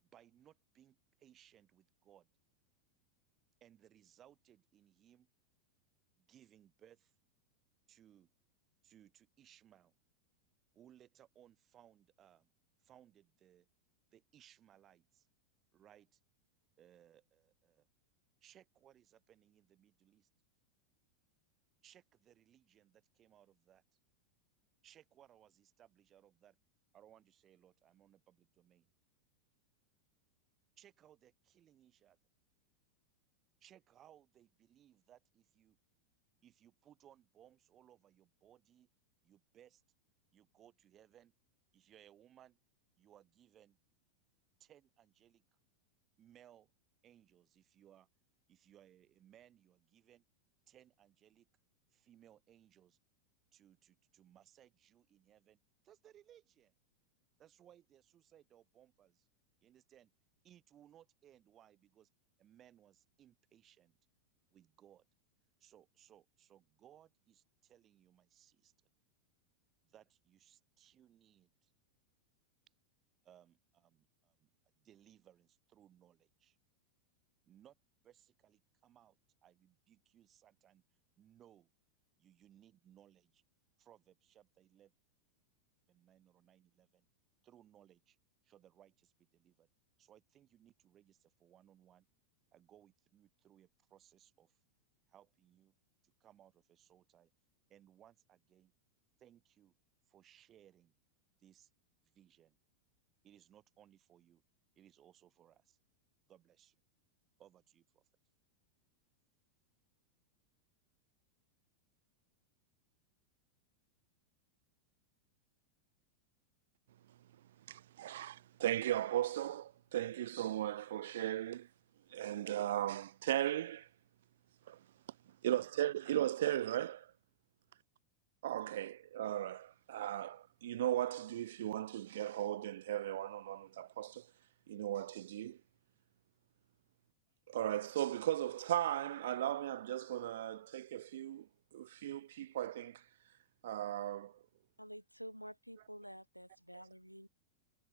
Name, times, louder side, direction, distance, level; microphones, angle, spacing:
voice 1, 0.0-2.3 3.6-5.3 6.2-7.1 7.9-8.3 8.8-9.9 10.7-12.5 12.8-13.7 14.1-15.3 15.7-16.2 16.8-17.9 18.4-20.3 21.8-23.8 24.8-26.6 26.9-28.9 30.8-32.2 33.6-35.8 36.4-38.9 39.2-39.8 40.3-41.3 41.7-42.6 43.0-43.8 44.6-45.4 46.2-46.7 47.0-48.1 48.5-50.2 50.7-51.5 51.9-53.0 53.5-56.7 57.4-59.3 59.6-60.1 60.4-62.1 62.4-64.0 64.5-65.1 65.6-68.7 69.8-71.7 73.2-74.5 74.8-76.6 77.5-77.8 78.0-80.8 81.2-81.7 82.2-83.4 83.8-84.9 85.9-87.1 87.4-88.2 88.4-89.7 90.0-92.1 92.5-94.6 95.1-95.7 96.0-97.3 97.7-98.7 99.2-99.7 100.1-100.9 101.4-101.7 102.0-102.6 103.2-104.4 104.7-105.8 106.2-106.8 107.4-108.1, right 11 dB, 30° right, 5.9 m, -65 dB
voice 2, 117.7-121.7 122.1-123.9 124.7-124.8 125.4-127.1 128.4-134.3 134.7-135.6 137.5-141.5 141.7-143.0 143.6-144.3, right 12 dB, 60° right, 1.2 m, -37 dB
voice 3, 144.8-147.3, equal, 90° right, 2.8 m, -50 dB
figure-of-eight pair, 90°, 0 cm